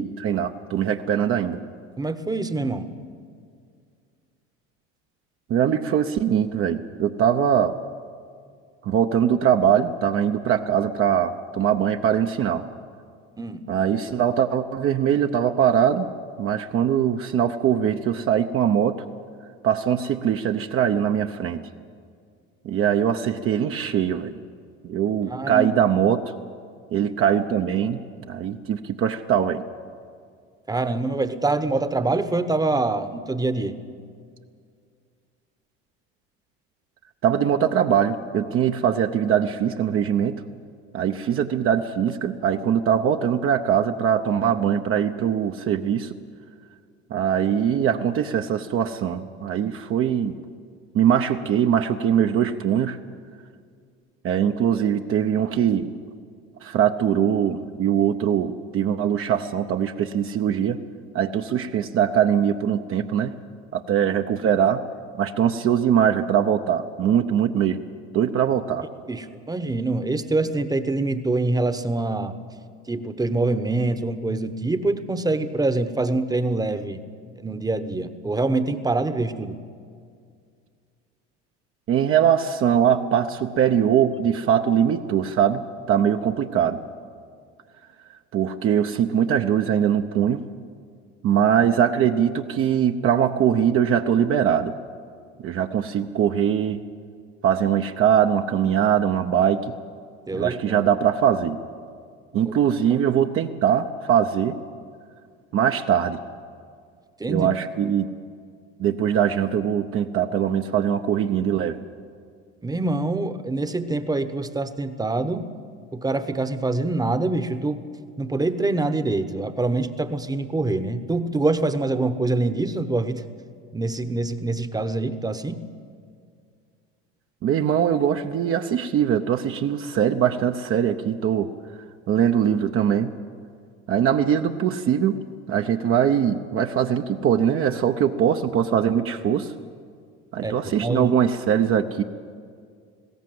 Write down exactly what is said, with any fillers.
treinar. Tô me recuperando ainda. Como é que foi isso, meu irmão? Meu amigo, foi o seguinte, velho. Eu tava voltando do trabalho, tava indo pra casa pra tomar banho e parei no sinal. Hum. Aí o sinal tava vermelho, eu tava parado, mas quando o sinal ficou verde, que eu saí com a moto, passou um ciclista distraído na minha frente. E aí eu acertei ele em cheio, velho. Eu Ai, caí da moto, ele caiu também, aí tive que ir pro hospital, velho. caramba, meu velho. Tu tava de moto a trabalho, foi ou tava no teu dia a dia? Tava de moto a trabalho, eu tinha ido fazer atividade física no regimento, aí fiz atividade física, aí quando eu tava voltando pra casa pra tomar banho, pra ir pro serviço, aí aconteceu essa situação. Aí foi, me machuquei, machuquei meus dois punhos, é, inclusive teve um que fraturou e o outro teve uma luxação, talvez precise de cirurgia. Aí tô suspenso da academia por um tempo, né? Até recuperar, mas tô ansioso demais, velho, pra voltar. Muito, muito mesmo. Doido pra voltar. Bicho, imagino. Esse teu acidente aí te limitou em relação a, tipo, teus movimentos, alguma coisa do tipo, ou tu consegue, por exemplo, fazer um treino leve no dia a dia? Ou realmente tem que parar de vez tudo? Em relação à parte superior, de fato limitou, sabe? Tá meio complicado, porque eu sinto muitas dores ainda no punho, mas acredito que para uma corrida eu já estou liberado. Eu já consigo correr, fazer uma escada, uma caminhada, uma bike. Eu acho que já dá para fazer. Inclusive eu vou tentar fazer mais tarde. Eu Entendi. acho que depois da janta eu vou tentar pelo menos fazer uma corridinha de leve. Meu irmão, nesse tempo aí que você está acidentado, o cara ficar sem fazer nada, bicho, tu não poder treinar direito. Ah, pelo menos tu tá conseguindo correr, né? Tu, tu gosta de fazer mais alguma coisa além disso na tua vida? Nesse, nesse, nesses casos aí que tá assim? Meu irmão, eu gosto de assistir, velho. Eu tô assistindo série, bastante série aqui, tô lendo livro também. Aí na medida do possível, a gente vai, vai fazendo o que pode, né? É só o que eu posso, não posso fazer muito esforço. Aí tô É, assistindo algumas séries aqui.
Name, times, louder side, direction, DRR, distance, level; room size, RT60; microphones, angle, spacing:
voice 1, 0.0-1.6 5.5-7.8 8.8-12.7 13.7-16.1 16.4-19.0 19.6-21.6 22.6-24.4 24.8-26.3 26.9-28.0 28.3-29.6 37.2-40.3 40.9-46.2 47.1-50.4 50.9-53.0 54.2-55.9 56.6-60.8 61.1-63.3 63.7-64.8 65.2-67.8 68.1-68.9 81.9-85.6 85.9-86.8 88.3-90.4 91.2-94.7 95.4-96.8 97.4-99.7 100.3-101.6 102.3-104.6 105.5-106.2 107.3-108.1 108.8-111.8 127.4-131.5 132.1-133.1 133.9-135.2 135.5-139.5 140.3-142.0, right 9 dB, 45° right, 5 dB, 0.8 m, -22 dB
voice 2, 2.0-2.9 13.4-13.6 25.3-25.7 30.7-33.8 69.1-72.4 72.9-77.0 77.4-79.6 100.3-100.9 102.9-103.0 107.2-107.5 107.8-107.9 112.6-115.5 115.9-117.8 118.2-123.2 123.7-125.6 140.4-141.1, right 2 dB, 10° right, 11 dB, 1.0 m, -25 dB
20.5 x 16.5 x 7.8 m, 2.2 s
supercardioid pair, 105°, 31 cm